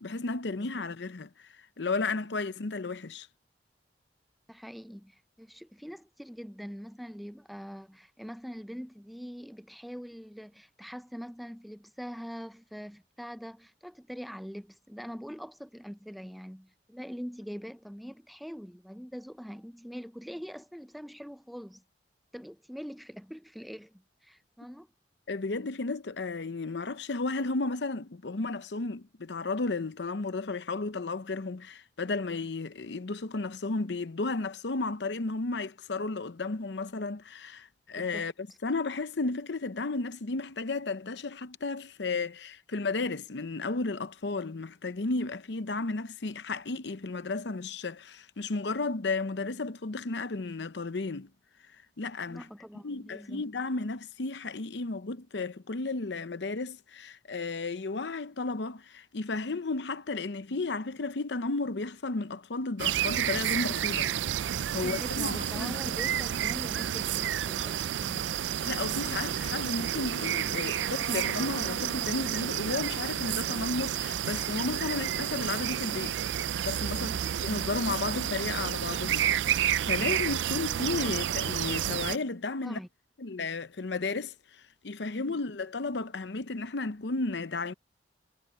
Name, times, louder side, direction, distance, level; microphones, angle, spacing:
voice 1, 0.0-1.5 1.8-3.3 25.3-51.3 52.0-52.5 52.8-64.1 64.7-65.8 68.7-76.2 76.6-77.1 77.4-82.8 83.2-87.7, left 3 dB, 70° left, 0.8 m, -33 dB
voice 2, 4.5-21.8 22.3-24.9 38.0-38.3 52.3-53.4 64.8-68.3 76.9-77.3 80.0-80.3 82.6-82.9 85.1-85.4, equal, ahead, 0.5 m, -43 dB
sound 1, 62.8-82.2, right 10 dB, 90° right, 0.4 m, -30 dB
head